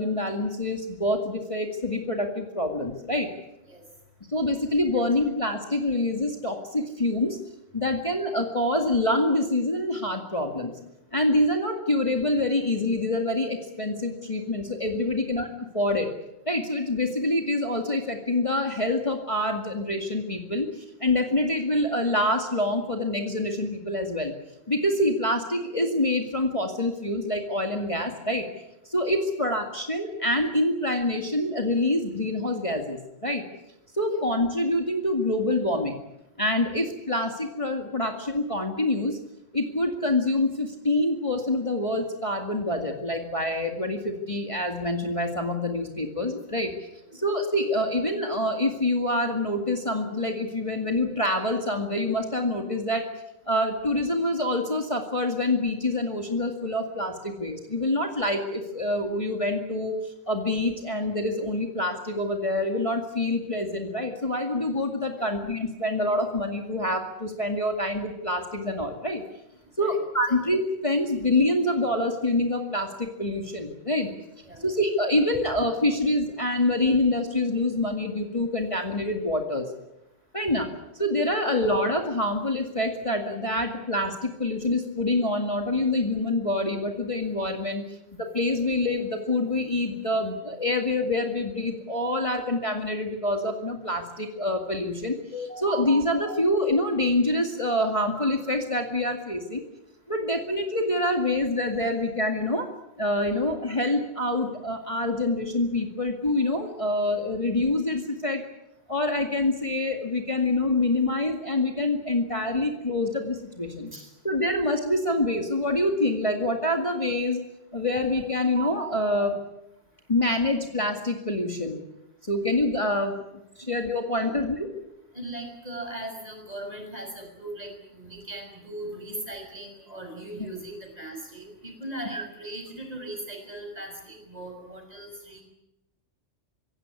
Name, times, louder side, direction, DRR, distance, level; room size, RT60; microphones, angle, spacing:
voice 1, 0.0-3.3 4.3-7.4 7.7-10.7 11.1-16.1 16.5-24.3 24.7-28.5 28.9-33.4 33.9-36.0 36.4-39.2 39.5-46.9 47.1-53.0 53.5-69.2 69.8-74.1 74.6-79.7 80.3-80.7 81.0-99.7 100.1-102.7 103.0-108.4 108.9-113.9 114.2-117.4 117.7-119.4 120.1-121.8 122.2-123.2 123.6-124.7 132.1-132.2, left 1 dB, 25° left, 3 dB, 2.2 m, -26 dB
voice 2, 69.7-70.0 70.3-70.4 74.4-74.7 80.4-80.6 113.9-114.1 124.1-124.3 125.1-135.4, right 1 dB, 30° right, 3 dB, 6.1 m, -39 dB
25.5 x 17.0 x 9.6 m, 0.92 s
omnidirectional pair, 1.2 m